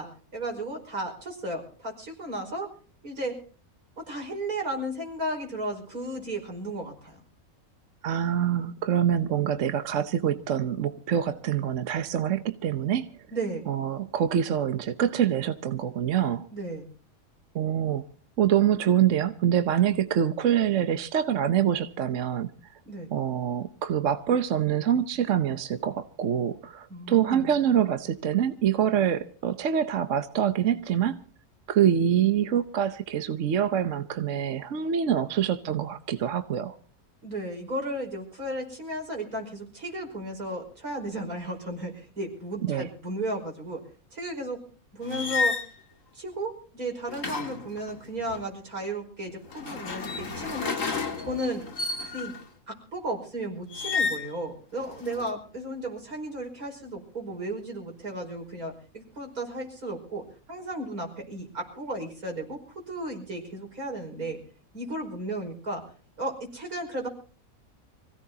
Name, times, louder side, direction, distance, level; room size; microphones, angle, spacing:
voice 1, 0.0-2.7 3.0-3.4 4.0-7.2 13.3-13.7 16.5-16.9 22.9-23.1 26.9-27.5 37.2-43.8 44.1-44.6 44.9-45.6 46.1-50.8 51.2-51.6 52.0-52.3 52.7-64.4 64.7-65.8 66.2-67.1, right 1 dB, 90° right, 5.7 m, -34 dB
voice 2, 8.0-13.1 13.7-16.5 17.5-18.0 18.4-22.5 23.1-31.2 31.7-36.7 42.7-42.9, right 9 dB, 60° right, 1.2 m, -25 dB
sound 1, 45.0-45.7 47.1-48.4 49.4-52.4 53.7-54.3 54.8-55.3, left 4 dB, 60° left, 2.5 m, -31 dB
25.5 x 16.5 x 2.8 m
omnidirectional pair, 1.5 m